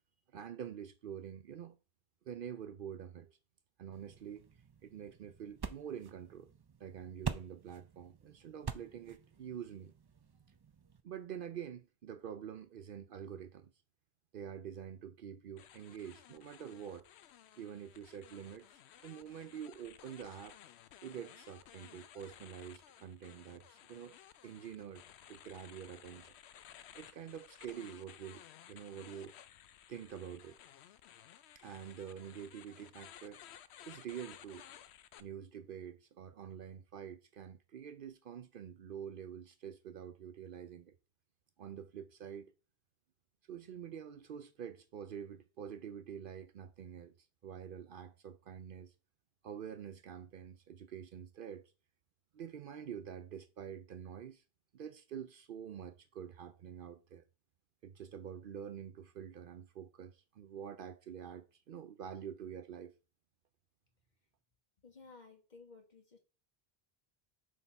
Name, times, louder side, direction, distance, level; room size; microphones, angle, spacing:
voice 1, 0.3-1.8 2.2-3.4 3.8-4.5 4.8-6.5 6.8-9.9 11.0-13.7 14.3-17.1 17.6-20.6 21.0-24.2 24.4-26.3 26.9-28.4 28.7-29.4 29.9-30.6 31.6-33.4 33.8-34.7 35.2-41.0 41.6-42.5 43.5-47.1 47.4-48.9 49.4-51.6 52.3-54.4 54.7-57.2 57.8-62.9, right 8 dB, 60° right, 0.7 m, -47 dB
sound 1, 3.9-11.0, right 6 dB, 40° right, 0.3 m, -46 dB
sound 2, 15.6-35.2, left 10 dB, 90° left, 0.9 m, -57 dB
voice 2, 64.8-66.2, left 4 dB, 45° left, 1.6 m, -57 dB
6.5 x 3.8 x 5.3 m
omnidirectional pair, 1.1 m